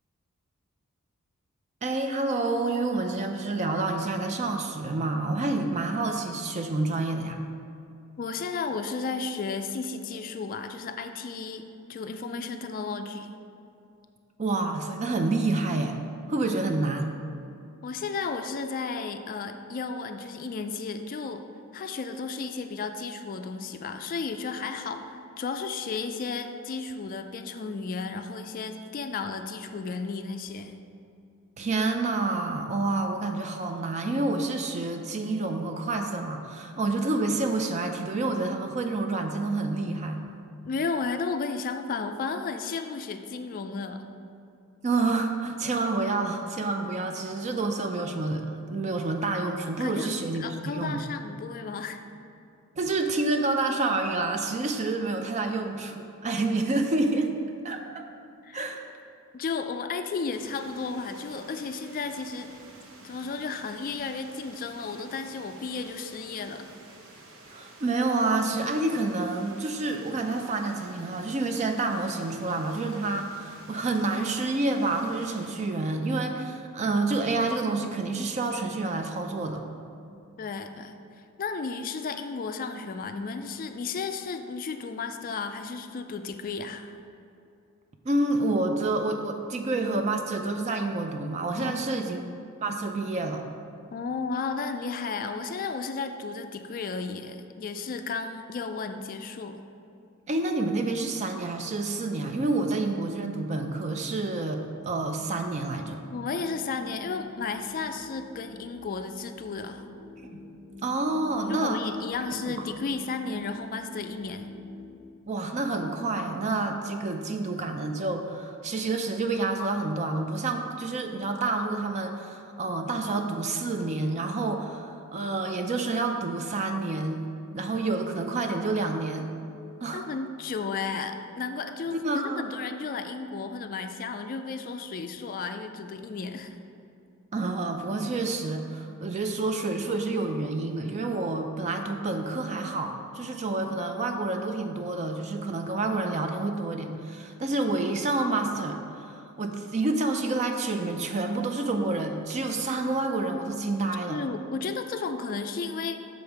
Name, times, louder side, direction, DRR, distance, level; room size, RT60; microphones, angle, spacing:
voice 1, 1.8-7.4 14.4-16.0 16.3-17.2 31.6-40.3 44.8-50.4 50.7-51.0 52.8-57.3 57.6-58.1 58.5-58.9 67.5-79.6 88.0-92.2 92.6-93.4 100.3-106.0 110.2-110.4 110.8-111.8 112.5-112.6 115.3-127.2 127.5-129.3 129.8-130.1 131.9-132.5 137.3-154.2, right 2 dB, 30° right, 5 dB, 0.4 m, -28 dB
voice 2, 8.2-11.6 11.9-13.3 17.8-21.4 21.7-30.7 40.6-44.0 49.8-52.0 58.4-58.6 59.3-62.5 63.0-66.7 80.4-80.9 81.4-86.9 91.6-92.2 93.9-99.6 106.1-109.8 111.5-114.5 129.9-132.0 132.4-136.6 154.1-156.0, left 4 dB, 40° left, 7 dB, 0.3 m, -33 dB
sound 1, 60.3-75.7, right 2 dB, 65° right, 0.9 m, -50 dB
sound 2, 101.6-115.0, left 2 dB, 10° right, 0.8 m, -49 dB
6.3 x 5.2 x 4.6 m, 2.5 s
head